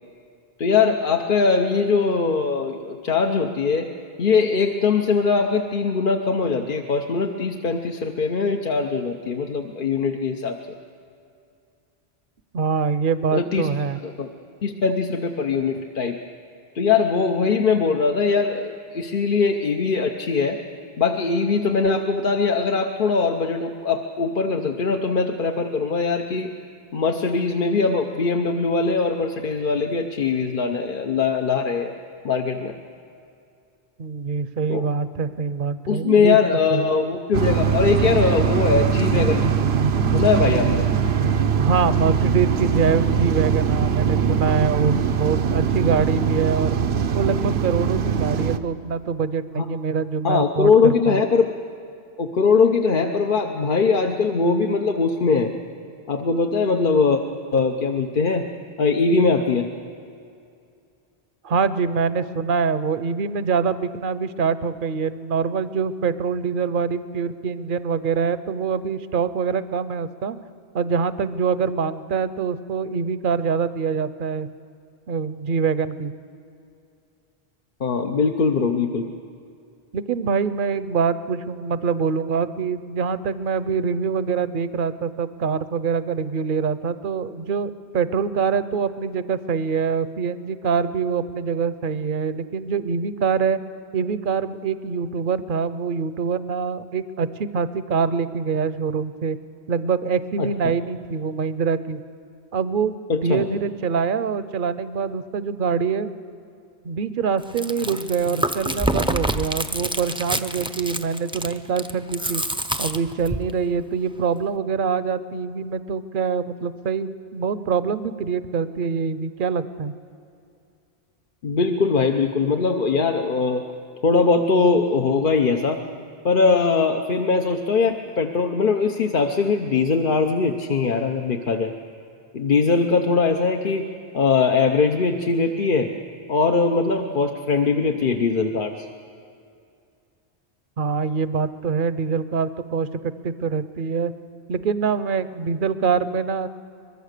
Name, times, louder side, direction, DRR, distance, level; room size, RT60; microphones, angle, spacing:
voice 1, 0.6-3.9 4.2-10.6 13.3-13.7 14.0-14.3 14.6-16.2 16.7-20.6 21.0-26.5 26.9-31.9 32.2-32.8 34.7-34.8 35.9-39.5 40.1-40.9 49.6-49.7 50.2-51.5 52.2-55.5 56.1-57.2 57.5-58.5 58.8-59.7 77.8-79.1 100.4-100.5 103.1-103.4 121.4-123.6 124.0-125.8 126.2-131.7 132.3-133.9 134.1-135.9 136.3-138.9, left 4 dB, 55° left, 4 dB, 1.0 m, -21 dB
voice 2, 12.5-14.0 34.0-36.4 36.7-36.9 41.6-46.8 47.1-51.2 61.4-70.4 70.7-74.5 75.1-76.1 79.9-93.6 93.9-99.4 99.7-102.0 102.5-106.1 106.8-112.4 112.8-119.9 140.8-144.1 144.5-146.5, right 6 dB, 60° right, 13 dB, 0.9 m, -24 dB
sound 1, 37.3-48.6, right 7 dB, 90° right, 1.1 m, -21 dB
Chewing mastication, 107.4-113.5, right 1 dB, 5° right, 0.5 m, -27 dB
23.5 x 21.5 x 6.7 m, 2.5 s
omnidirectional pair, 1.0 m